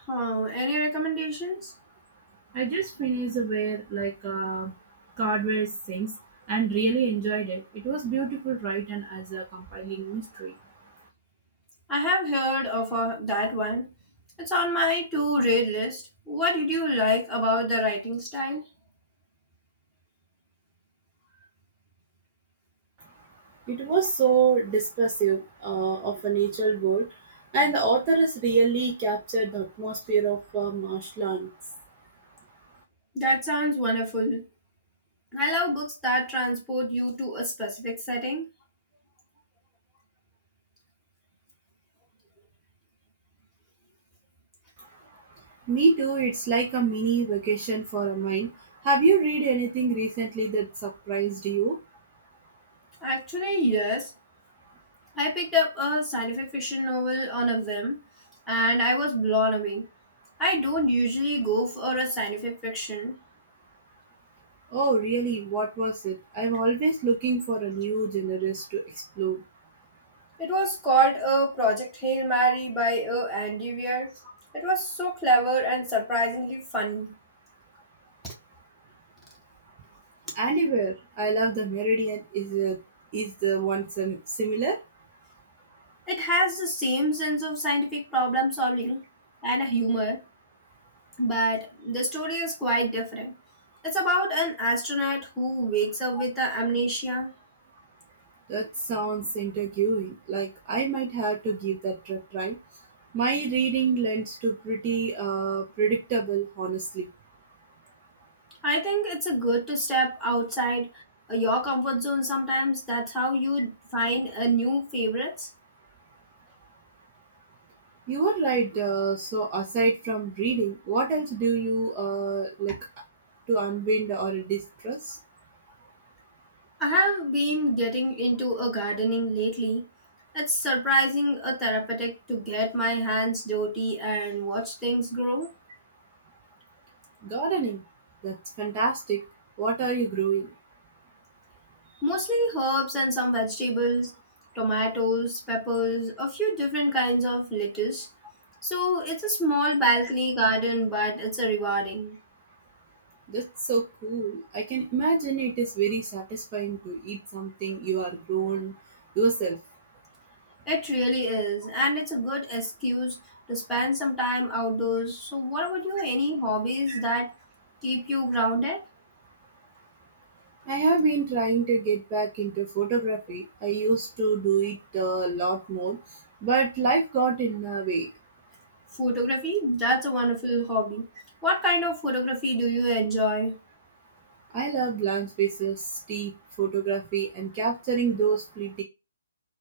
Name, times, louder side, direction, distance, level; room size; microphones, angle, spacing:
voice 1, 0.1-1.7 11.9-13.9 14.4-18.7 33.1-34.4 35.3-38.4 53.0-54.1 55.1-58.0 58.5-59.9 60.4-63.1 70.4-74.1 74.5-77.1 78.2-78.3 86.1-89.0 89.4-90.2 91.2-93.3 93.8-97.3 108.6-110.9 111.3-115.5 122.7-122.8 126.8-129.8 130.3-135.5 142.0-144.1 144.5-148.1 148.6-152.2 160.7-163.2 163.5-167.3 167.8-168.8 179.0-181.1 181.4-183.6, equal, ahead, 1.4 m, -26 dB
voice 2, 2.5-4.7 5.2-6.1 6.5-10.5 23.7-27.0 27.5-31.5 45.7-48.5 48.8-51.8 64.7-68.8 69.2-69.4 80.3-82.8 83.1-84.8 98.5-102.6 103.1-107.1 118.1-122.7 123.5-125.2 137.2-137.8 138.2-139.2 139.6-140.5 153.3-158.7 159.2-159.6 166.9-167.0 170.7-176.0 176.4-178.1 184.5-185.7 186.1-186.3 186.6-188.8, right 4 dB, 25° right, 0.8 m, -26 dB
4.2 x 2.4 x 3.1 m
figure-of-eight pair, 135°, 0 cm